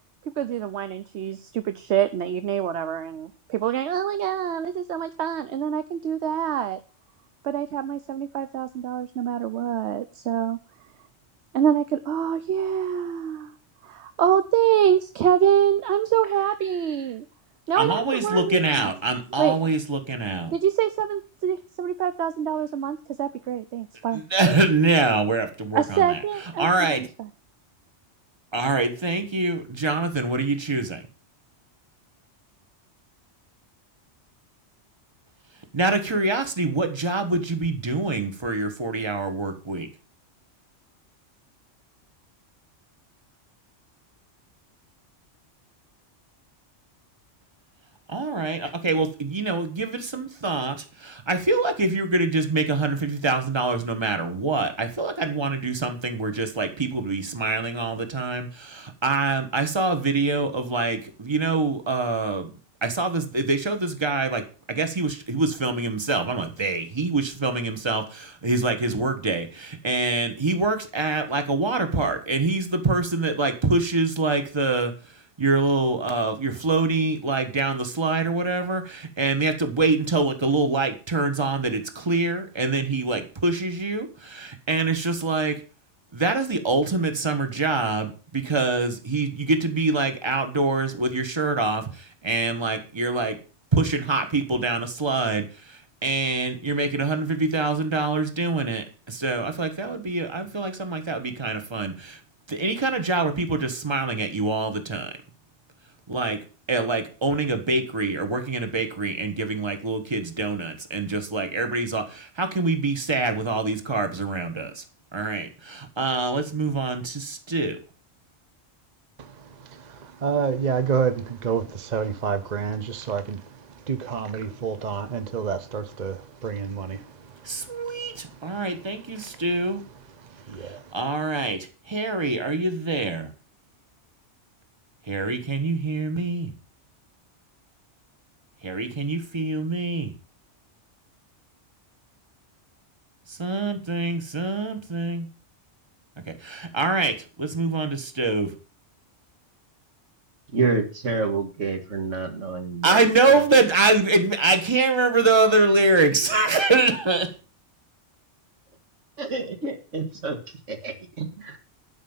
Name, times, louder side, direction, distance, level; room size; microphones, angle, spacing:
voice 1, 0.4-6.8 7.4-10.6 11.5-13.5 13.8-17.2 17.7-18.9 19.4-19.6 20.5-24.2 25.7-27.3, right 10 dB, 70° right, 1.0 m, -25 dB
voice 2, 17.8-20.5 24.1-26.2 26.6-27.0 28.5-31.0 35.7-39.9 48.1-62.5 62.8-74.9 75.4-85.6 86.1-93.4 93.7-102.2 102.5-105.1 106.1-106.4 106.7-114.8 115.1-117.8 127.4-129.8 130.6-133.3 135.1-136.5 138.6-140.1 143.3-145.3 146.4-148.5 152.8-157.3, right 3 dB, 25° right, 1.4 m, -24 dB
voice 3, 119.2-129.4 130.2-130.9, right 7 dB, 40° right, 1.0 m, -29 dB
voice 4, 150.5-153.4 159.2-160.4 160.7-161.6, right 4 dB, 85° right, 2.2 m, -28 dB
11.5 x 5.6 x 7.2 m
omnidirectional pair, 1.2 m